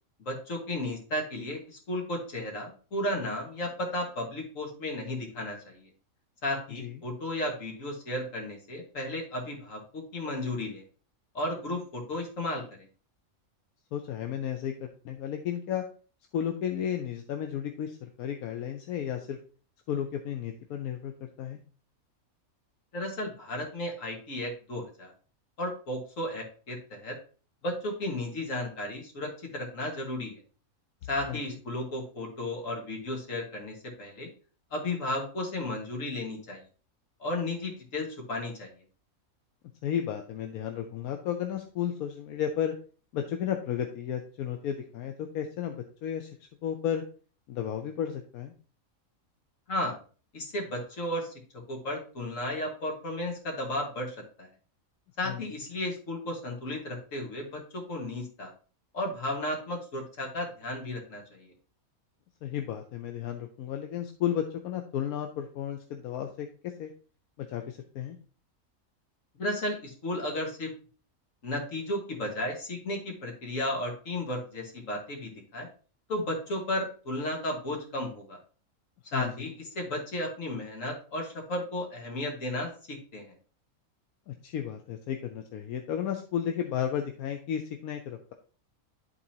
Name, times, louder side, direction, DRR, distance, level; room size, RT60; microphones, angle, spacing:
voice 1, 0.3-5.9 6.4-10.8 11.3-12.6 22.9-25.1 25.6-27.2 27.6-30.3 31.1-34.3 34.7-36.6 37.2-38.7 49.7-50.0 50.3-51.3 51.7-54.5 55.2-58.5 58.9-61.5 69.4-70.7 71.4-75.7 76.1-78.4 79.1-83.3, left 1 dB, 65° left, 1 dB, 2.0 m, -34 dB
voice 2, 13.9-15.8 16.3-19.4 19.9-21.6 31.3-31.6 39.8-42.7 43.1-45.8 46.0-46.3 46.6-47.0 47.5-48.5 55.2-55.4 62.4-66.9 67.4-68.2 79.1-79.5 84.3-88.3, left 9 dB, 85° left, 5 dB, 1.1 m, -33 dB
11.5 x 4.0 x 2.8 m, 0.39 s
omnidirectional pair, 1.5 m